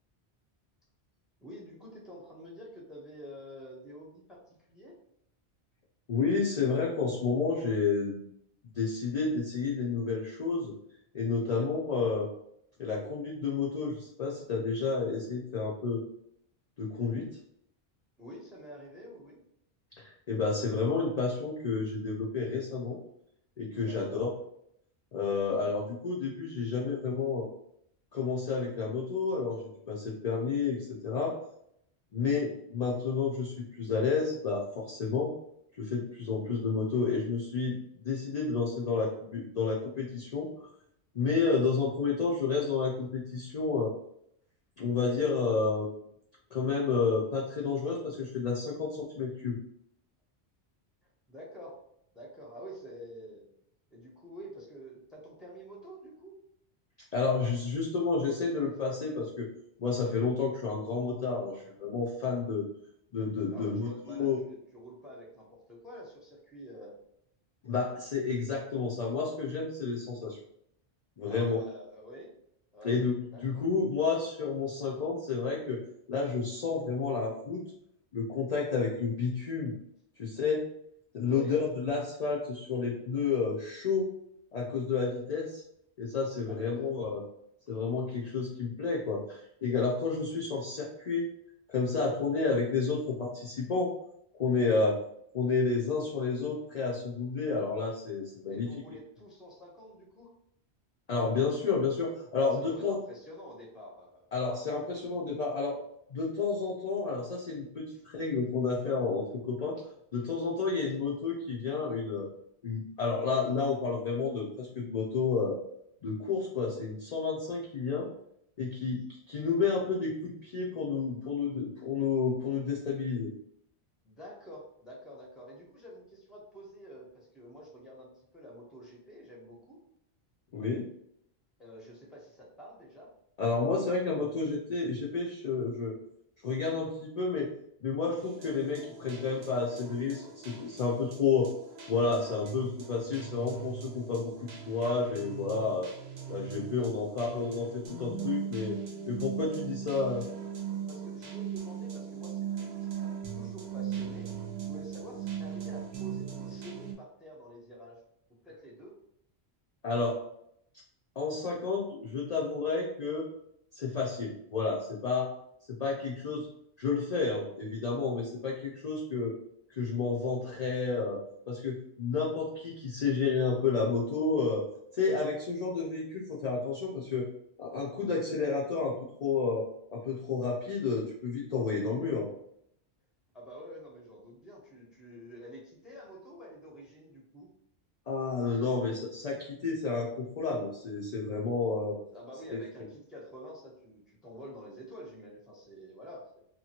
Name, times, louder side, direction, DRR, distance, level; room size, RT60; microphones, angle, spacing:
voice 1, 1.4-4.4 4.7-5.0 11.4-11.7 18.2-19.4 23.7-24.2 51.3-51.8 52.1-53.4 53.9-56.4 63.5-67.0 71.3-72.3 72.7-73.0 73.3-73.6 81.2-81.5 86.5-86.9 98.5-100.3 102.4-104.2 107.9-108.0 124.0-129.8 131.6-133.1 146.7-147.1 150.9-154.3 154.6-158.0 158.4-158.9 183.3-187.5 192.1-196.4, equal, ahead, -2 dB, 0.5 m, -48 dB
voice 2, 6.1-8.2 8.7-10.7 11.1-12.3 12.8-16.0 16.8-17.3 20.0-23.0 23.6-24.3 25.1-27.5 28.1-31.4 32.1-35.3 35.7-37.8 38.0-40.5 41.1-43.9 44.8-45.9 46.5-49.6 57.1-59.5 59.8-62.7 63.1-63.9 64.2-64.4 67.6-70.4 71.2-71.6 72.8-75.8 76.1-77.6 78.1-79.7 80.2-80.7 81.1-84.1 84.5-85.6 86.0-87.2 87.7-91.3 91.7-94.0 94.4-95.0 95.3-98.7 101.1-103.0 104.3-105.8 106.1-109.9 110.1-112.3 112.6-115.6 116.0-118.1 118.6-123.3 130.5-130.9 133.4-135.9 136.4-137.5 137.8-141.5 141.9-145.9 146.3-148.8 149.1-150.3 159.8-160.2 161.2-163.3 163.7-165.3 165.7-166.5 166.8-169.3 169.7-171.2 171.5-177.3 177.6-182.3 188.1-192.0 192.5-192.6, left 4 dB, 55° left, -3 dB, 0.5 m, -30 dB
sound 1, 138.2-156.9, right 8 dB, 75° right, 0.9 m, -39 dB
2.9 x 2.4 x 2.8 m, 0.73 s
omnidirectional pair, 1.1 m